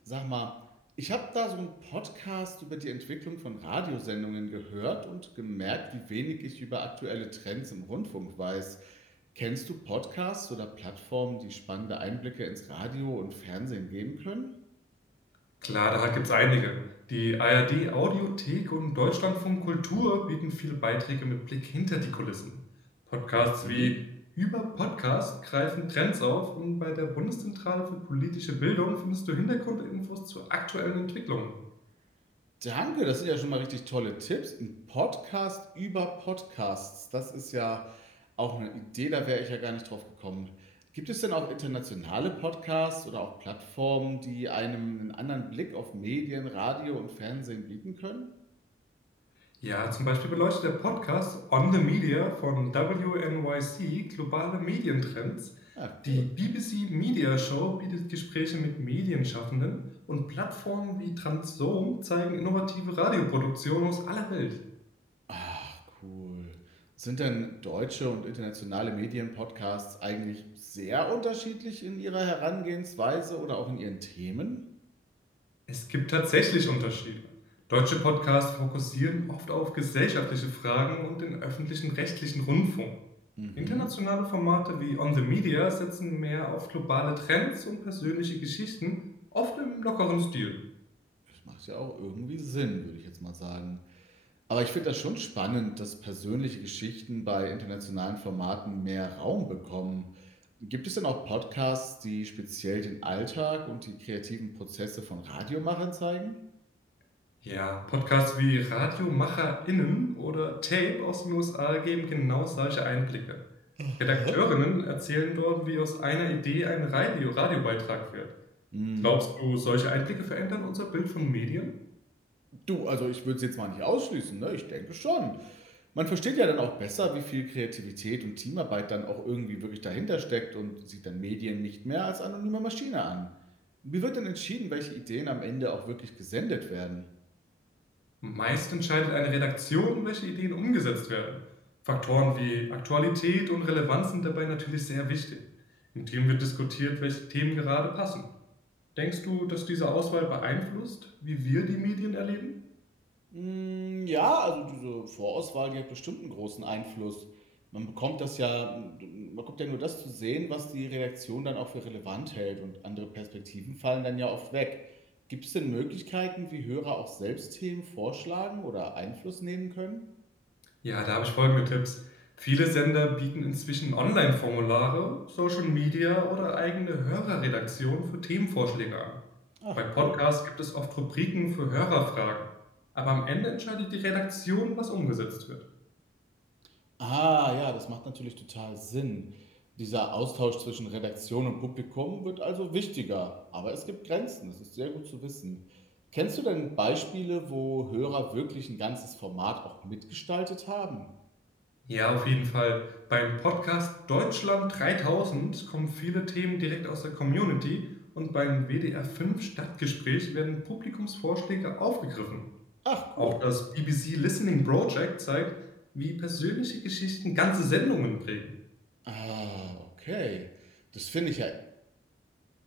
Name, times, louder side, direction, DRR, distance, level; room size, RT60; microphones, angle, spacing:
voice 1, 0.1-0.5 1.0-9.1 9.4-14.5 23.3-23.9 32.6-48.3 55.8-56.3 65.3-66.6 67.0-74.6 83.4-83.9 91.3-93.8 94.5-100.0 100.6-106.4 113.8-114.4 118.7-119.1 122.7-133.3 133.8-137.0 153.3-157.2 157.7-164.7 165.3-170.0 179.6-180.2 187.0-189.2 189.8-195.6 196.1-201.0 212.8-213.4 219.0-220.5 220.9-221.5, right 2 dB, 35° right, 7 dB, 0.3 m, -33 dB
voice 2, 15.6-16.8 17.1-22.5 23.1-24.0 24.4-31.5 49.6-55.4 56.0-59.8 60.1-64.6 75.7-77.2 77.7-82.9 83.6-89.0 89.3-90.5 107.4-113.4 114.0-118.3 119.0-121.7 138.2-141.4 141.9-145.2 145.9-148.2 149.0-151.0 151.2-152.5 170.8-171.9 172.4-179.2 179.8-182.4 182.9-185.6 201.9-202.8 203.1-207.8 208.2-212.4 213.2-215.5 215.9-218.4, left 2 dB, 60° left, 4 dB, 0.6 m, -28 dB
5.4 x 2.5 x 3.9 m, 0.81 s
head